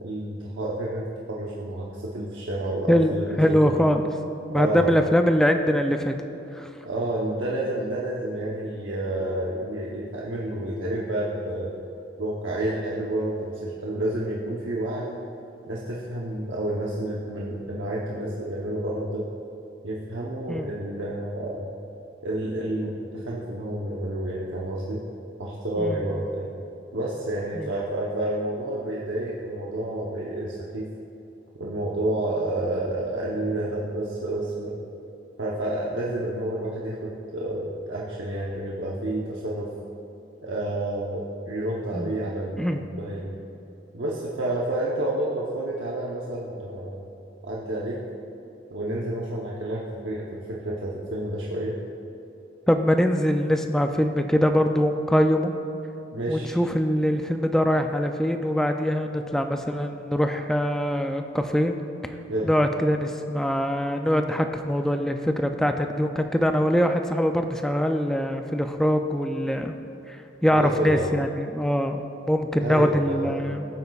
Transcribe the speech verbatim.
التقاء كائنات التحرش والمعاكسات اللي في الشارع حلو، والأطفال اللي حلو شايفينها. خالص. بعد ده من اه الافلام اللي عندنا اللي فاتت. اه ده لازم ده لازم يعني آه، ي- يتعمل ويتعمل بقى ب- بواقعية حلوة وتمثيل حلو. لازم يكون في وعي، ناس تفهم، أو الناس من من من نوعية الناس اللي بيعملوا القرف ده يفهموا مم. ال ال التخلف اللي هم بيعملوه، يعني فاهم قصدي؟ مع احترامي مم. برضه يعني. بس يعني ف مم. ف فالموضوع بيضايق، والموضوع بي- سخيف، والموضوع آه، قليل الأدب. بس بس ف- فلازم اللي هو الواحد ياخد آه، أكشن يعني، ويبقى فيه تصرف آه، يرد عليه على مم. الدنيا دي. بس ف... فأنت والله لو فاضي تعالى مثلا آه، عدي عليك، وننزل مثلا أكلمك في الفي... في الفكرة بتاعت الفيلم ده شوية. طب ما ننزل نسمع فيلم كده برضو ونقيمه، ماشي. ونشوف ال- الفيلم ده رايح على فين، وبعديها نطلع مثلا نروح آه، كافيه، يلا. نقعد كده نسمع، نقعد نحكي في موضوع ال- الفكرة بتاعتك دي. وكان كده أنا وليا واحد صاحبي برضه شغال آه، في الإخراج وال يعرف خلاص ناس أنا يعني، اه ممكن ناخد هايل. ال أنا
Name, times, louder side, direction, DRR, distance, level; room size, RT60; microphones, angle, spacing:
voice 1, 0.0-3.8 4.5-4.9 6.8-11.7 12.2-15.2 15.7-19.2 19.8-21.7 22.2-25.0 25.4-26.5 26.9-30.9 31.6-34.8 35.4-39.7 40.4-42.7 43.0-43.4 43.9-47.0 47.4-48.0 48.7-51.8 56.1-56.5 62.3-62.5 70.6-71.1 72.6-73.3, right 1 dB, 90° right, -5 dB, 0.9 m, -29 dB
voice 2, 2.9-4.1 4.5-6.1 6.5-6.7 20.5-20.7 25.8-26.2 27.5-27.7 41.9-42.1 42.6-42.8 52.7-55.5 56.3-61.8 62.4-69.8 70.1-70.2 70.4-73.6, equal, 5° left, 5 dB, 0.3 m, -23 dB
15.0 x 8.0 x 2.4 m, 2.8 s
head